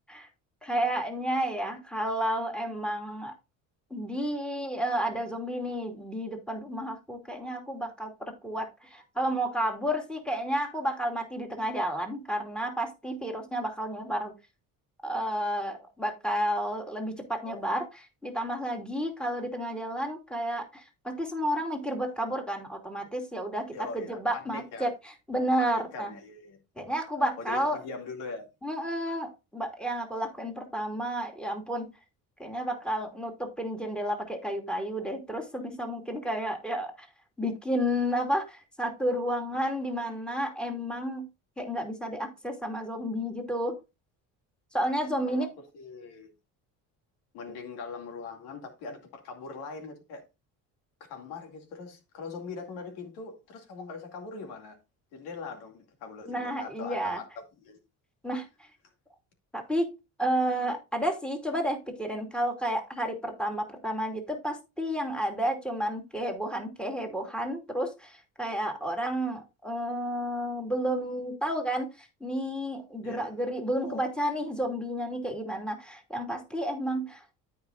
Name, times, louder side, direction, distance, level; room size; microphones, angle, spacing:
voice 1, 0.6-3.3 3.9-14.3 15.0-24.9 25.3-26.1 26.8-27.8 28.6-31.9 32.4-37.1 37.4-41.2 41.6-43.7 44.7-45.5 56.3-57.2 58.2-58.5 59.5-59.9 60.2-77.2, equal, ahead, 2.6 m, -31 dB
voice 2, 23.7-24.9 25.6-26.6 27.4-28.5 45.3-45.5 45.7-46.3 47.3-50.2 51.1-54.8 55.1-57.8 73.0-73.3 73.9-74.1, left 4 dB, 85° left, 2.5 m, -41 dB
13.5 x 5.3 x 2.5 m
supercardioid pair, 85°, 39 cm